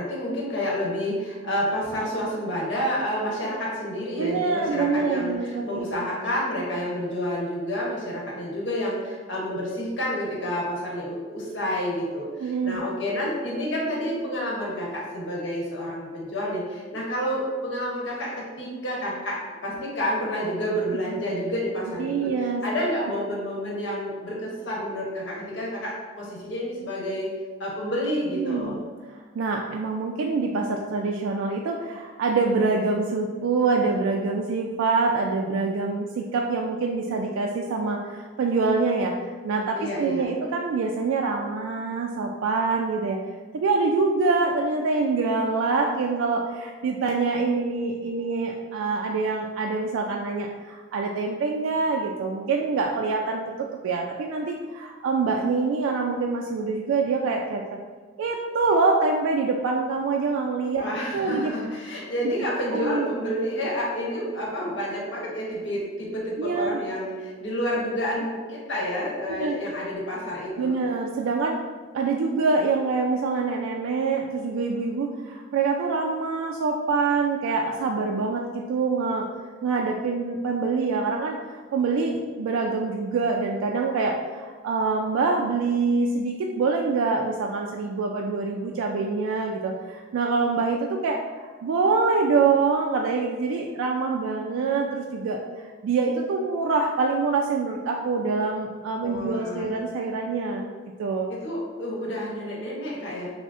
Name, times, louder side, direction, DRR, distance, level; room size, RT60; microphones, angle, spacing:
voice 1, 0.0-27.3 27.6-28.8 39.7-40.3 60.7-70.8 99.0-99.7 101.3-103.3, equal, 70° left, -4 dB, 1.0 m, -29 dB
voice 2, 4.2-5.9 12.4-12.8 22.0-22.6 23.0-23.1 28.3-28.8 29.1-43.2 43.5-57.8 58.2-60.8 61.1-61.5 62.2-62.3 62.7-63.1 66.4-66.8 69.3-69.6 70.6-71.6 71.9-79.3 79.6-95.4 95.8-100.7 101.0-101.3, right 4 dB, 90° right, 1 dB, 0.3 m, -25 dB
6.0 x 2.0 x 2.5 m, 1.5 s
head